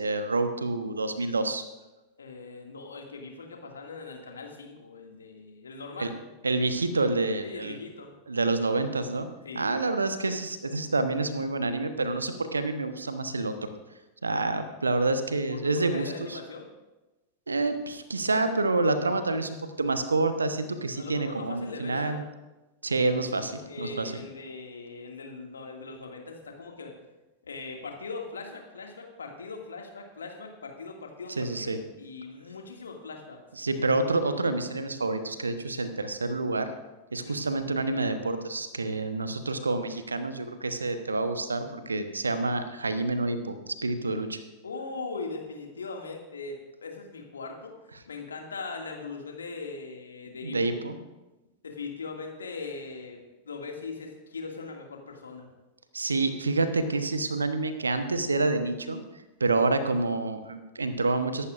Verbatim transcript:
eh, Road to dos mil dos. Eh, no, el que vi fue el que pasaron en el canal cinco, el de el normal. El el viejito, el de Sí, el el viejito. el de los noventas, ¿no? Ah, Sí. la verdad es que ese es ese también es muy buen anime, pero no sé por qué a mí me gusta más el otro. O sea, la verdad es que ¿Por es de por la gustos. animación? Eh, pues, quizá, pero la trama también es un poquito más corta, siento que sí A lo tiene mejor lo como fácil un de ver. final. Sí, no es fácil, no es Porque fácil. el de el del no el de los noventas está como que, eh, partido, flashback, flashback, partido, flashback, flashback, partido, partido, Sí, sí, partido, sí. y muchísimos flashbacks. Sí, pero otro otro de mis animes favoritos, que de hecho es el tercer lugar, es justamente un anime de deportes, que nosotros como mexicanos, yo creo que ese te va a gustar porque se llama Hajime no Ippo, Espíritu de lucha. Uy, definitivamente, ese es mi cuarto. Me encanta la evolución de de ¿De Ippo. Ippo? Definitivamente lo ves y dices: "Quiero ser una mejor persona". Sí, fíjate que ese es un anime que antes era de nicho, pero ahora como entró a muchas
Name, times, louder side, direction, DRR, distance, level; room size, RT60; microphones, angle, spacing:
voice 1, 0.0-1.6 6.0-6.1 6.4-7.8 8.3-9.3 9.5-13.7 14.2-16.4 17.5-22.2 22.8-24.1 31.4-31.8 33.6-36.7 37.1-44.4 50.4-51.0 55.9-59.0 59.4-61.5, right 3 dB, 75° right, 10 dB, 1.0 m, -28 dB
voice 2, 2.2-6.2 7.4-8.1 9.4-9.7 15.5-16.7 21.0-22.3 23.5-26.9 27.4-33.4 37.1-37.4 44.6-47.7 48.0-50.8 51.6-55.5, left 4 dB, 70° left, 2 dB, 2.1 m, -40 dB
23.0 x 11.5 x 2.5 m, 1.1 s
figure-of-eight pair, 90°, 0 cm